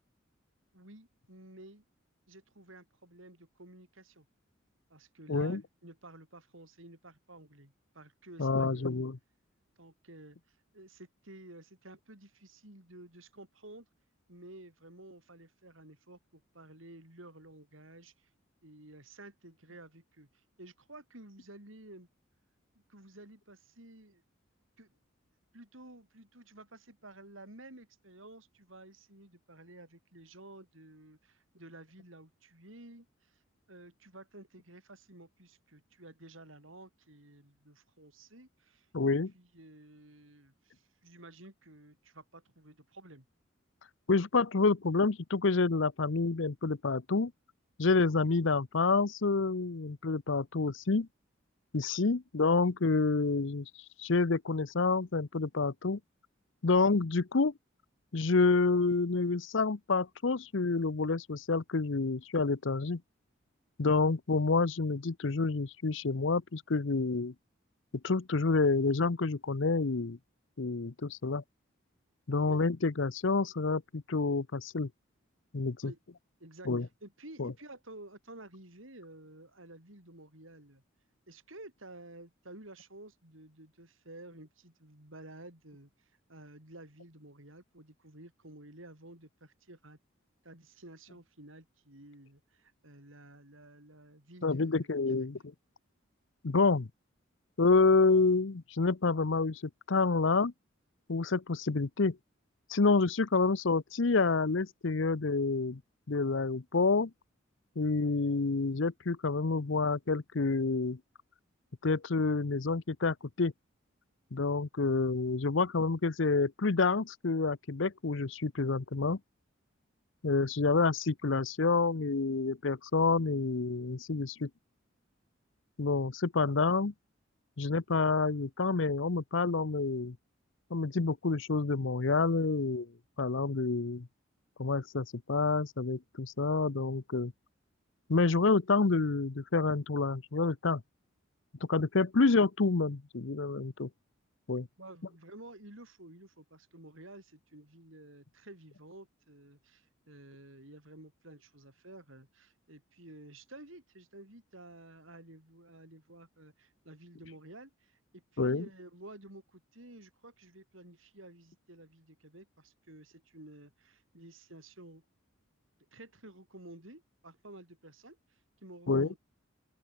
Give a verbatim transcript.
Oui, mais j'ai trouvé un problème de communication. Parce que là, Ouais. il ne parle pas français, il ne parle pas anglais, il parle que Ah, je espagnol. vois. Donc, euh, c'était, euh, c'était un peu difficile de, de se comprendre, mais vraiment, il fallait faire un effort pour parler leur langage et euh, s'intégrer avec eux. Et je crois que vous allez, euh, que vous allez passer, que plutôt, plutôt, tu vas passer par la même expérience, tu vas essayer de parler avec les gens de, de la ville là où tu es. Euh, tu vas t'intégrer facilement puisque tu as déjà la langue qui est le français. Et Oui. puis, euh, j'imagine que tu vas pas trouver de problème. Oui, je peux pas trouver de problème, surtout que j'ai de la famille un peu de partout. J'ai des amis d'enfance, euh, un peu de partout aussi, ici. Donc, euh, j'ai des connaissances un peu de partout. Donc, du coup, je ne ressens pas trop sur le volet social que je suis à l'étranger. Donc, pour moi, je me dis toujours, je suis chez moi, puisque je, je trouve toujours les, les gens que je connais et, et tout cela. Donc, Oui, l'intégration sera plutôt facile, je me dis. oui, exact. Oui, Et puis, et oui. puis à ton, à ton arrivée euh, à la ville de Montréal, est-ce que tu as, eu la chance de, de, de faire une petite balade euh, euh, de la ville de Montréal pour découvrir comment il est avant de partir à ta destination finale qui est euh, la, la, la ville Ça veut dire de que, Québec? bon, euh, je n'ai pas vraiment eu ce temps-là ou cette possibilité. Sinon, je suis quand même sorti à l'extérieur de, de l'aéroport et j'ai pu quand même voir quelques, peut-être, maisons qui étaient à côté. Donc, euh, je vois quand même que c'est plus dense qu'à Québec où je suis présentement. Euh, si j'avais la circulation et les personnes et ainsi de suite. Bon, cependant, je n'ai pas eu le temps, mais on me parle, on me, on me dit beaucoup de choses de Montréal, euh, parlant de comment est-ce que ça se passe avec tout ça. Donc, euh, mais j'aurai le temps de, de faire un tour là. J'aurai le temps. En tout cas, de faire plusieurs tours même. Je dis même un tour. Oui. Bah, vraiment, il le faut, il le faut, parce que Montréal, c'est une ville euh, très vivante. euh, euh, il y a vraiment plein de choses à faire. euh, et puis, euh, je t'invite, je t'invite à, à aller, vo- à aller voir euh, la ville de Montréal. Et puis, Oui. euh, moi, de mon côté, je crois que je vais planifier à visiter la ville de Québec parce que c'est une euh, destination très, très recommandée par pas mal de personnes qui m'ont Oui. recommandé.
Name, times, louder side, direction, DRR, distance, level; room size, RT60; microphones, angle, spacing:
voice 1, 0.7-1.8 2.3-4.3 4.9-8.9 9.8-10.4 10.7-13.9 14.3-18.3 18.6-22.1 22.7-24.2 24.8-24.9 25.5-33.3 33.7-38.9 39.3-43.3 72.5-72.6 75.8-76.0 76.4-80.8 81.3-90.0 90.4-95.3 144.8-165.0 165.9-168.2 168.6-169.2, right 1 dB, 80° right, 7.9 m, -52 dB
voice 2, 5.3-5.6 8.4-9.2 38.9-39.3 44.1-47.3 47.8-51.1 51.7-53.7 54.0-56.0 56.6-57.5 58.1-63.0 63.8-67.3 68.0-70.2 70.6-71.4 72.3-74.9 75.5-75.9 76.7-76.9 77.4-77.5 94.4-95.3 96.4-96.9 97.6-99.6 99.9-100.5 101.1-102.2 102.7-105.8 106.1-107.1 107.8-111.0 111.8-113.5 114.3-119.2 120.2-124.5 125.8-126.9 127.6-130.2 130.7-132.9 133.2-134.1 134.6-137.3 138.1-140.8 141.7-143.9 144.5-144.7 158.4-158.6 168.9-169.1, left 3 dB, 65° left, 0.8 m, -28 dB
open air
head